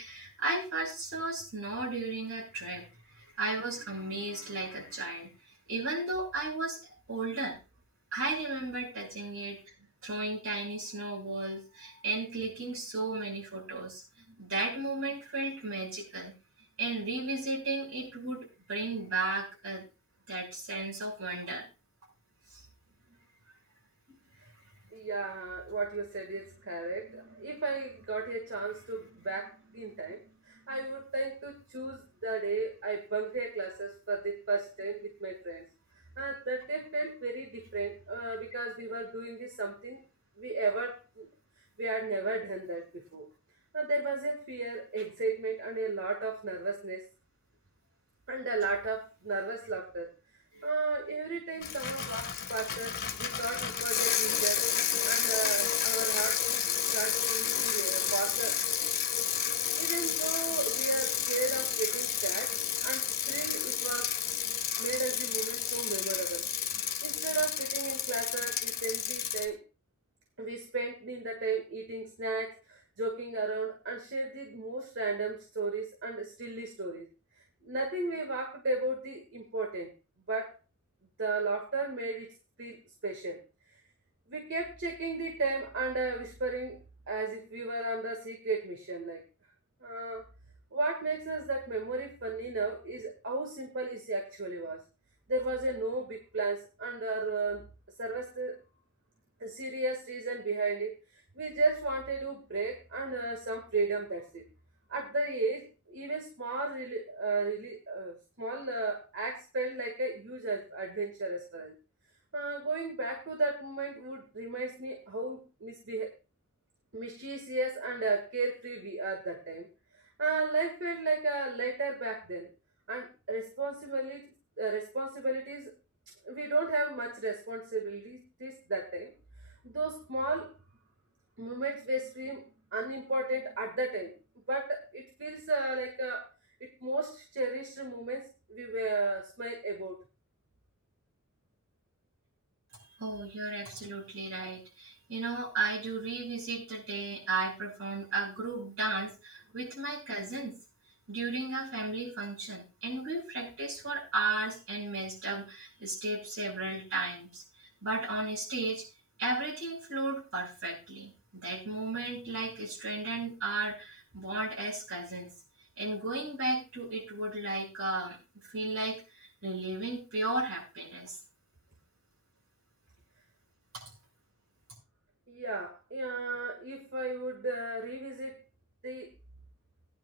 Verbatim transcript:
I first saw snow during a trip. I was amazed like a child. Even though I was older, I remember touching it, throwing tiny snowballs, and clicking so many photos. That moment felt magical, and revisiting it would bring back uh, that sense of wonder. Yeah, what you said is correct. If I got a chance to back in time, I would like to choose the day I bunked a classes for the first time with my friends. Uh, that day felt very different uh, because we were doing this something we ever we had never done that before. Uh, there was a fear, excitement, and a lot of nervousness and a lot of nervous laughter. Uh, every time someone walked past us, we thought it was a danger, and uh, our hearts would start beating uh, faster. Even though we are scared of getting scared, and still it was made us the moment so memorable. Instead of sitting in classes, we spent the time we spent in the time eating snacks, joking around, and shared the most random stories and silly stories. Nothing we walked about the important, but the laughter made it feel special. We kept checking the time and uh, whispering as if we were on the secret mission. Like, uh, what makes us that memory funny now is how simple it actually was. There was a no big plans and our uh, service a serious reason behind it. We just wanted to break and uh, some freedom. That's it. At the age, even small, really, uh, really uh, small uh, acts felt like a huge ad- adventure as well. Uh, going back to that moment would reminds me how misbeha- mischievous and uh, carefree we are that time. Uh, life felt like a lighter back then, and responsibility, uh, responsibilities. We don't have much responsibilities that time. Those small moments may seem unimportant at the time, but it feels uh, like uh, it most cherished moments we were smile about. Oh, you're absolutely right. You know, I do revisit the day I performed a group dance with my cousins during a family function, and we practiced for hours and messed up steps several times. But on stage, everything flowed perfectly. That moment, like, strengthened our bond as cousins. And going back to it would like uh, feel like reliving pure happiness. Yeah, yeah. If I would uh, revisit the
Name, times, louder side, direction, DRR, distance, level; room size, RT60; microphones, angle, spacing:
voice 1, 0.0-2.8 3.2-5.3 5.7-6.8 7.1-7.6 8.1-9.6 10.0-14.0 14.4-16.3 16.8-18.4 18.7-19.8 20.3-21.7 50.5-50.7 143.0-150.5 151.1-158.8 159.2-165.3 165.8-168.2 168.5-171.2, right 2 dB, 75° right, -1 dB, 6.2 m, -34 dB
voice 2, 24.9-30.2 30.5-35.6 36.2-40.0 40.4-41.3 41.8-43.3 43.7-47.0 48.3-50.1 50.6-54.7 55.0-58.6 59.8-62.6 62.8-64.1 64.8-66.4 67.0-69.6 70.4-77.1 77.6-79.9 80.3-80.6 81.2-82.3 82.6-83.4 84.3-86.8 87.1-89.2 89.8-90.2 90.7-94.8 95.3-97.7 98.0-98.6 99.4-100.9 101.4-104.5 104.9-111.7 112.3-116.1 116.9-119.7 120.2-122.5 122.9-125.7 126.2-129.1 129.6-130.5 131.4-132.4 132.7-134.2 134.5-136.3 136.6-140.0 175.3-178.4 178.8-179.1, right 3 dB, 60° right, 2 dB, 1.9 m, -34 dB
Bicycle, 51.6-69.5, left 9 dB, 45° left, 1.6 m, -31 dB
19.0 x 10.5 x 2.4 m, 0.29 s
head